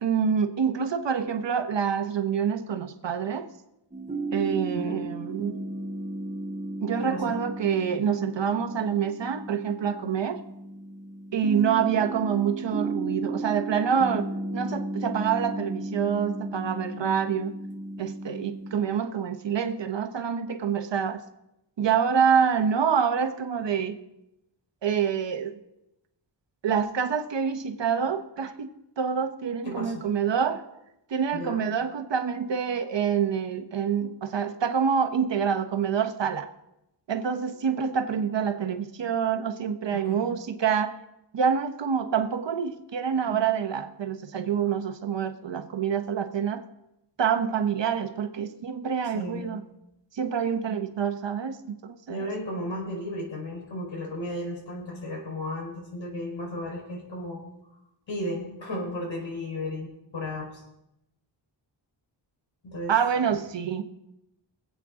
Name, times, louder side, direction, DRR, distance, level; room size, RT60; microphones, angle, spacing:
voice 1, 0.0-3.5 4.3-5.6 6.8-10.4 11.3-17.5 18.0-21.2 21.8-24.0 24.8-25.6 26.6-28.7 29.0-30.6 31.1-36.5 37.1-40.9 41.3-46.6 47.2-49.6 50.1-52.3 62.9-63.8, right 7 dB, 70° right, 8 dB, 1.2 m, -26 dB
sound 1, 3.9-19.0, right 2 dB, 15° right, 1.2 m, -35 dB
voice 2, 7.0-7.3 29.6-30.0 31.3-31.6 39.9-40.2 49.1-49.4 52.1-57.4 58.1-60.5 62.6-62.9, left 1 dB, 75° left, -1 dB, 4.9 m, -34 dB
24.5 x 8.5 x 3.8 m, 0.87 s
wide cardioid pair, 175°, 45 cm